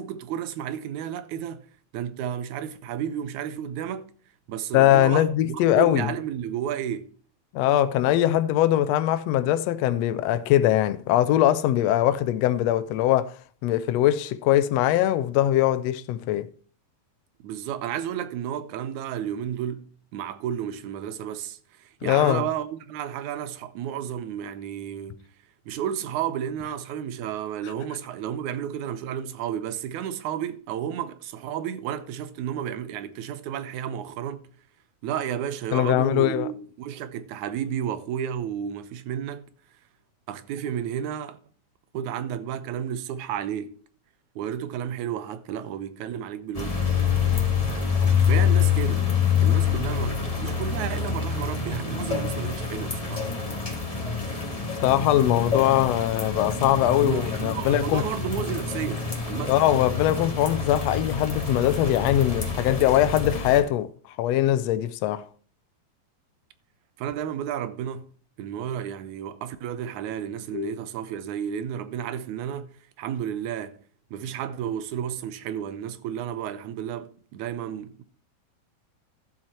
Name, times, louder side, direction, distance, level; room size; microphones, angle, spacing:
voice 1, 0.0-1.7 1.9-4.1 4.5-7.1 17.4-19.9 20.1-25.3 25.7-34.5 35.0-39.5 40.3-41.4 41.9-43.8 44.4-47.0 48.3-49.1 49.4-53.3 57.0-59.5 67.0-68.1 68.4-73.8 74.1-78.0, right 9 dB, 90° right, 2.3 m, -32 dB
voice 2, 4.7-6.1 7.5-13.3 13.6-16.5 22.0-22.4 35.7-36.5 54.8-58.0 59.4-63.9 64.2-65.2 70.5-70.7, left 12 dB, 75° left, 1.7 m, -21 dB
sound 1, 46.5-63.6, left 6 dB, 15° left, 1.5 m, -26 dB
12.0 x 7.5 x 4.3 m
omnidirectional pair, 3.3 m